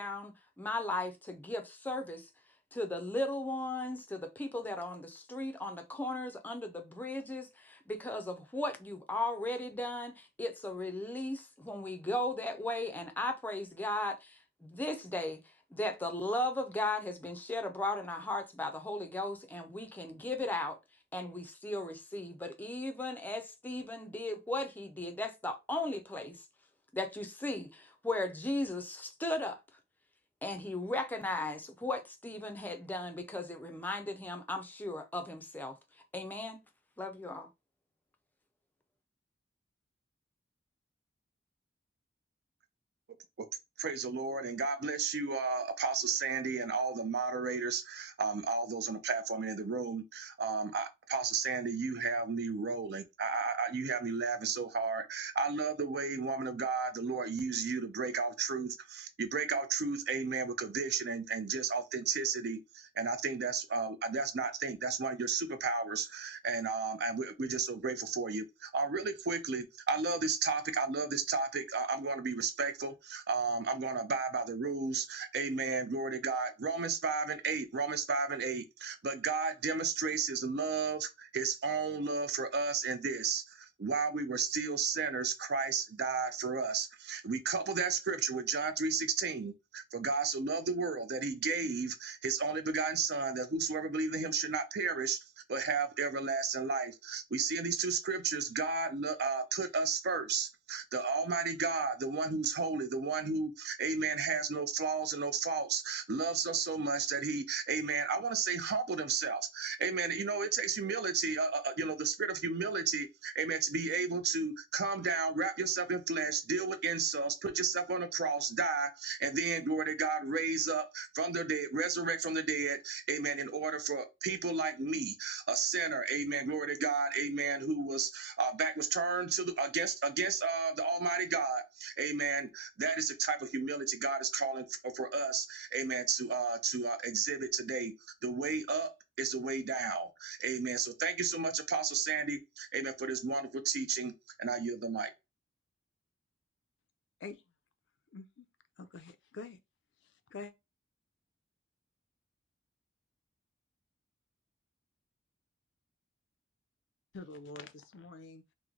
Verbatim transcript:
down my life to give service to the little ones, to the people that are on the street, on the corners, under the bridges, because of what you've already done. It's a release when we go that way. And I praise God this day that the love of God has been shed abroad in our hearts by the Holy Ghost, and we can give it out and we still receive. But even as Stephen did what he did, that's the only place that you see where Jesus stood up and he recognized what Stephen had done, because it reminded him, I'm sure, of himself. Amen. Love you all. Well, praise the Lord, and God bless you, uh, Apostle Sandy, and all the moderators, um, all those on the platform and in the room. Um, I, Apostle Sandy, you have me rolling. I, I, you have me laughing so hard. I love the way, woman of God, the Lord used you to break out truth. You break out truth, amen, with conviction and, and just authenticity. And I think that's uh, that's not think that's one of your superpowers, and um, and we're, we're just so grateful for you. Uh, really quickly, I love this topic. I love this topic. Uh, I'm going to be respectful. Um, I'm going to abide by the rules. Amen. Glory to God. Romans five and eight. Romans five and eight. But God demonstrates His love, His own love for us in this: while we were still sinners, Christ died for us. We couple that scripture with John three sixteen. For God so loved the world that He gave His only begotten Son, that whosoever believes in Him should not perish, but have everlasting life. We see in these two scriptures, God uh, put us first. The Almighty God, the one who's holy, the one who, amen, has no flaws and no faults, loves us so much that He, amen, I want to say humbled Himself. Amen. You know, it takes humility, uh, uh, you know, the spirit of humility, amen, to be able to come down, wrap yourself in flesh, deal with insults, put yourself on the cross, die, and then, glory to God, raise up from the dead, resurrect from the dead, amen, in order for people like me, a sinner, amen, glory to God, amen, who was, uh, back was turned to the, against, against, uh, the Almighty God, amen. That is the type of humility God is calling for, for us, amen, to uh, to uh, exhibit today. The way up is the way down, amen. So thank you so much, Apostle Sandy, amen, for this wonderful teaching, and I yield the mic. Hey, oh, go ahead, go ahead, go ahead. To the Lord this morning.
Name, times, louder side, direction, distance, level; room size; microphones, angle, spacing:
voice 1, 0.0-2.3 2.7-15.4 15.7-20.8 21.1-26.4 26.9-29.6 30.4-35.8 36.1-36.6 37.0-37.5, left 2 dB, 10° left, 0.4 m, -36 dB
voice 2, 43.8-95.2 95.5-137.9 138.2-138.9 139.2-144.1 144.4-145.1, right 4 dB, 60° right, 0.5 m, -33 dB
voice 3, 148.1-148.4 148.8-149.6 150.0-150.5 157.1-158.5, left 3 dB, 90° left, 0.4 m, -47 dB
3.0 x 2.1 x 3.6 m
head